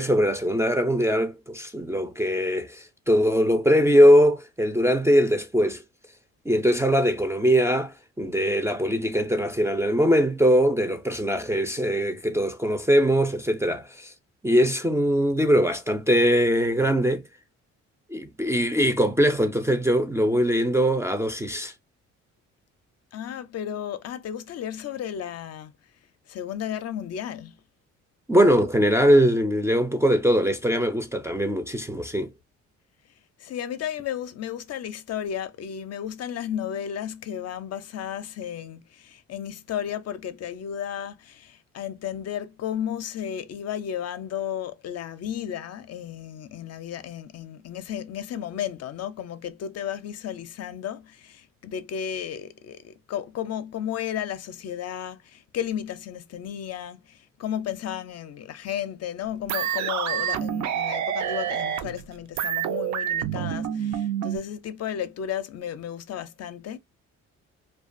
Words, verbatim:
sobre la Segunda Guerra Mundial, pues lo que, todo lo previo, el durante y el después. Y entonces habla de economía, de la política internacional del momento, de los personajes eh, que todos conocemos, etcétera. Y es un libro bastante grande y, y- y complejo, entonces yo lo voy leyendo a dosis. Ah, pero, ah, ¿te gusta leer sobre la Segunda Guerra Mundial? Bueno, en general leo un poco de todo. La historia me gusta también muchísimo, sí. Sí, a mí también me, gus- me gusta la historia y me gustan las novelas que van basadas en, en historia porque te ayuda a entender cómo se iba llevando la vida en, en la vida en, en- en ese, en ese momento, ¿no? Como que tú te vas visualizando de que, co- cómo, cómo era la sociedad, qué limitaciones tenían, cómo pensaban en la gente, ¿no? Cómo, cómo la- en, en la época antigua que las mujeres también estamos muy, muy limitadas. Entonces ese tipo de lecturas me, me gusta bastante.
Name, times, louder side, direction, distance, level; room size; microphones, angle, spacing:
voice 1, 0.0-5.8 6.5-14.1 14.4-17.2 18.1-21.7 28.3-32.3, equal, 10° right, 0.4 m, -21 dB
voice 2, 23.1-25.7 26.3-27.6 33.4-66.8, left 9 dB, 55° left, 0.5 m, -33 dB
sound 1, 59.5-64.4, right 9 dB, 70° right, 0.5 m, -28 dB
2.4 x 2.3 x 2.5 m
cardioid pair, 90°, 30 cm